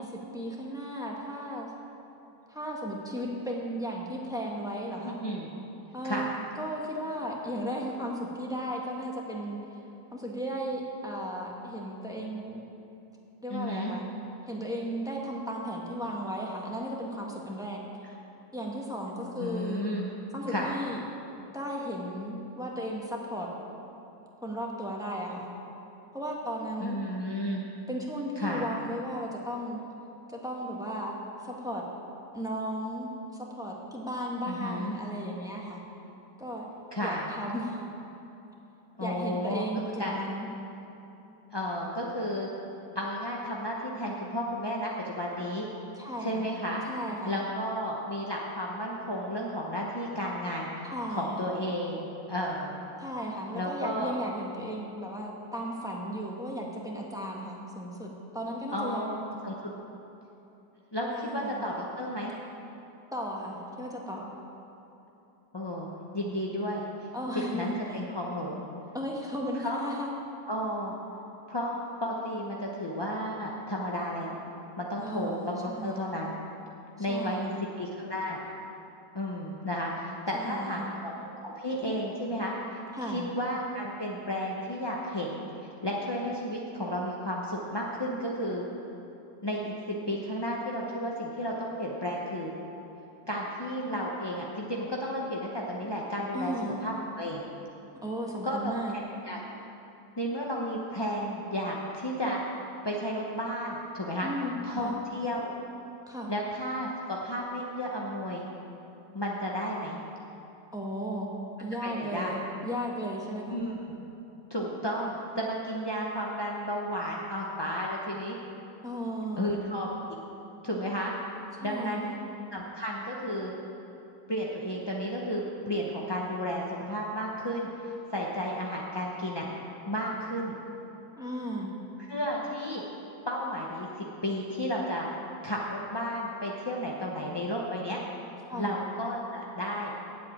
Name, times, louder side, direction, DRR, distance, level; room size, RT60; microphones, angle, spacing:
voice 1, 0.0-1.7 2.5-5.2 5.9-6.3 6.6-9.6 10.1-12.6 13.4-14.1 14.5-17.8 18.5-19.8 20.3-21.0 21.5-23.5 24.4-25.5 26.1-27.0 27.9-29.8 30.3-31.2 31.4-31.8 32.3-33.1 33.4-35.8 36.4-36.6 37.0-37.8 39.0-40.5 45.9-46.6 46.8-47.5 50.8-51.4 53.0-59.1 61.1-61.6 63.1-64.3 67.1-68.0 68.9-70.1 75.0-76.3 77.0-77.7 80.3-80.9 82.9-83.3 96.3-96.8 98.0-99.0 104.2-105.0 106.1-106.3 110.7-113.6 118.8-119.7 121.6-122.2 131.2-131.7 138.5-138.8, equal, ahead, -2 dB, 1.2 m, -35 dB
voice 2, 5.0-5.5 6.0-6.3 13.5-13.9 19.4-20.1 20.5-20.7 26.8-27.6 28.4-28.7 34.5-34.9 36.9-37.3 39.0-39.6 40.0-40.2 41.5-42.5 42.9-45.7 46.2-46.8 47.2-52.8 53.5-54.1 58.7-59.2 59.4-59.7 60.9-62.3 65.5-66.9 67.3-68.6 69.6-69.8 70.5-71.0 71.5-71.7 72.0-74.4 74.8-76.4 77.0-77.4 77.8-78.4 79.1-82.8 83.1-88.6 89.4-92.5 93.3-96.5 96.8-97.4 98.4-99.4 100.2-102.4 102.8-104.3 104.6-105.5 106.3-108.5 109.1-110.0 111.8-112.4 113.5-113.7 114.5-118.4 119.4-120.2 120.6-121.1 121.6-122.1 122.5-123.5 124.3-127.7 128.1-129.5 129.9-130.6 132.1-132.8 133.3-135.1 135.4-138.0 138.5-139.9, equal, 30° left, -4 dB, 0.4 m, -33 dB
9.3 x 7.8 x 8.6 m, 2.9 s
omnidirectional pair, 1.9 m